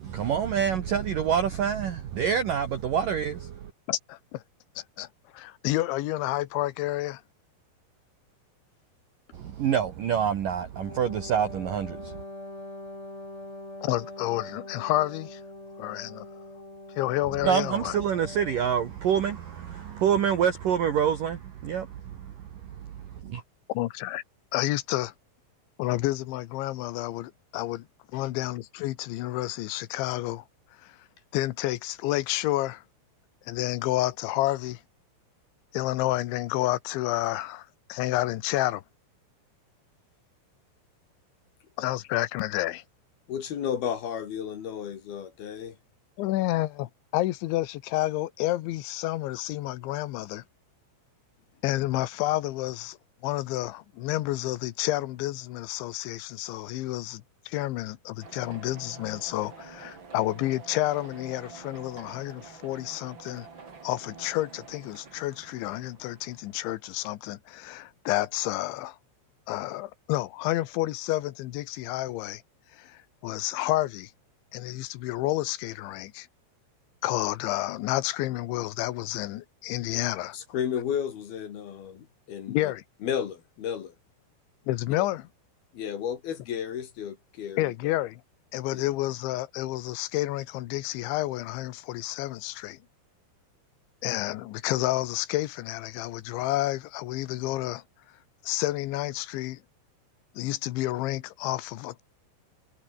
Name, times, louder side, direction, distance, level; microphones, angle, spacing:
voice 1, 0.0-3.7 9.3-12.2 17.4-22.5 22.8-23.4, right 8 dB, 55° right, 2.8 m, -27 dB
voice 2, 3.9-4.4 4.8-5.1 5.3-7.2 13.8-15.4 15.8-16.4 17.0-18.0 23.7-24.2 24.5-25.1 25.8-27.9 28.1-30.4 30.8-31.0 31.3-32.8 33.5-34.8 35.7-38.8 41.8-42.8 46.2-50.4 51.6-53.0 53.2-63.5 63.8-69.0 69.5-72.4 72.7-74.1 74.5-76.3 77.0-80.4 82.5-82.8 84.7-85.3 87.6-88.2 88.5-92.8 94.0-97.8 98.4-99.6 100.4-102.0, left 16 dB, 75° left, 3.3 m, -30 dB
Wind instrument woodwind instrument, 10.7-18.9, left 1 dB, 15° left, 7.3 m, -43 dB
voice 3, 43.3-45.8 80.3-82.7 83.0-83.9 85.0-85.1 85.7-87.9 88.7-88.9, left 8 dB, 55° left, 3.8 m, -33 dB
sound 1, 58.2-66.8, right 5 dB, 30° right, 2.9 m, -48 dB
omnidirectional pair, 5.7 m